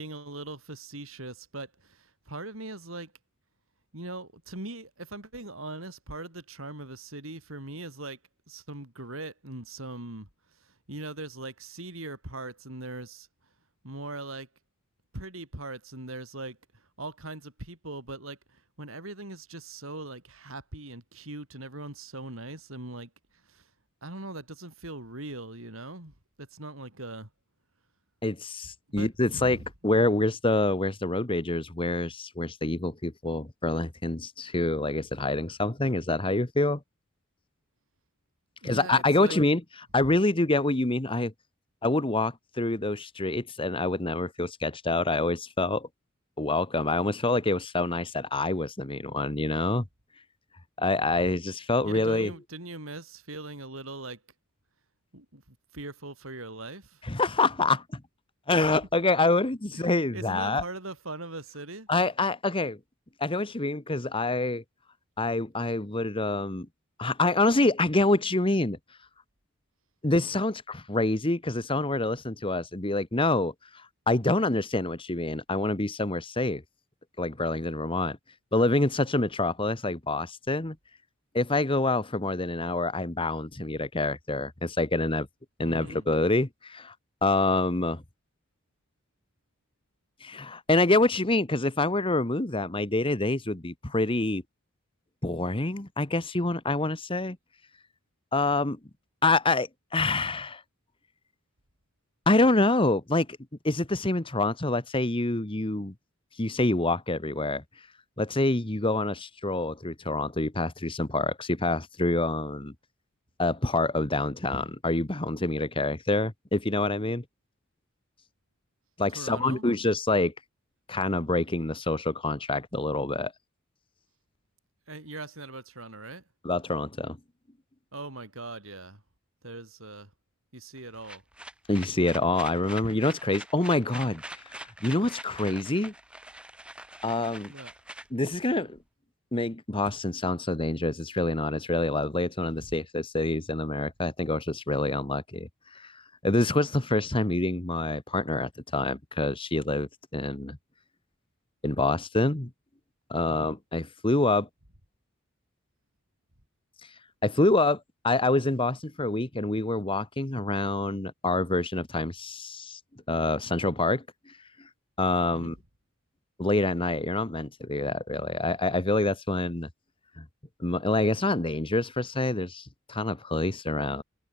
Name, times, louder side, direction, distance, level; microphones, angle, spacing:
voice 1, 0.0-3.1 3.9-8.2 8.5-10.3 10.6-13.3 13.8-14.5 15.1-23.1 23.5-23.7 24.0-27.3 29.0-29.6 29.9-30.0 38.6-39.4 51.8-54.2 55.1-57.0 59.7-61.9 85.6-86.1 119.1-119.6 124.9-126.2 127.9-129.0 129.4-130.1 130.5-131.2 137.5-137.7 153.3-153.5 165.3-165.5, right 2 dB, 85° right, 6.3 m, -40 dB
voice 2, 28.2-36.8 38.6-39.6 39.9-41.3 41.8-45.9 46.4-49.8 50.8-52.3 57.0-58.0 58.5-60.6 61.9-62.8 63.2-64.6 65.2-66.7 67.0-68.8 70.0-76.6 77.2-78.2 78.5-80.8 81.3-85.3 85.6-86.9 87.2-88.0 90.2-94.4 95.2-97.4 98.3-98.8 99.2-100.6 102.3-103.4 103.6-105.9 106.4-107.6 108.2-112.7 113.4-117.2 119.0-120.3 120.9-123.3 126.4-127.2 131.7-134.2 134.8-135.9 137.0-137.5 138.1-138.8 139.3-150.6 151.6-152.5 153.1-154.5 157.2-162.8 163.1-164.0 165.0-165.5 166.4-169.7 170.2-170.3 170.6-174.0, left 2 dB, 25° left, 1.5 m, -26 dB
sound 1, 130.8-138.8, right 1 dB, 5° right, 4.6 m, -44 dB
head